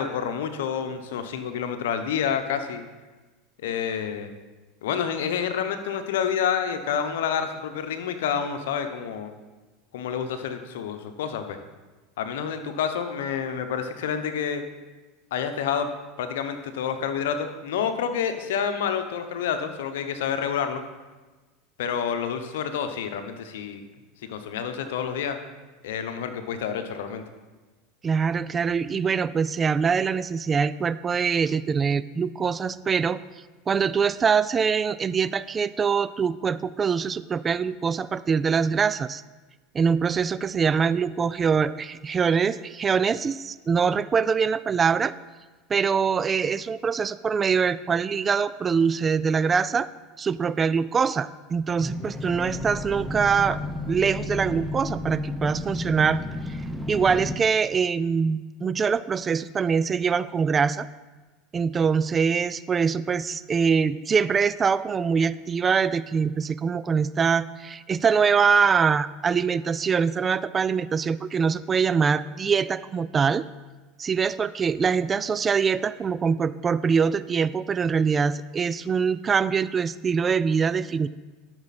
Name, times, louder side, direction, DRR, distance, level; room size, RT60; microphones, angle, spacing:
voice 1, 0.0-2.8 3.6-4.3 4.8-9.3 9.9-11.6 12.2-14.6 15.3-15.9 16.2-20.8 21.8-23.8 24.2-25.4 25.8-27.2, left 7 dB, 80° left, 8 dB, 0.9 m, -28 dB
voice 2, 28.0-33.2 33.7-39.2 39.7-45.1 45.7-49.9 50.2-53.6 53.9-56.2 56.5-56.6 56.9-60.9 61.5-73.4 74.0-81.1, right 6 dB, 25° right, 17 dB, 0.3 m, -23 dB
sound 1, 51.8-57.4, left 2 dB, ahead, 0.8 m, -32 dB
12.0 x 6.3 x 4.2 m, 1.2 s
supercardioid pair, 105°, 0 cm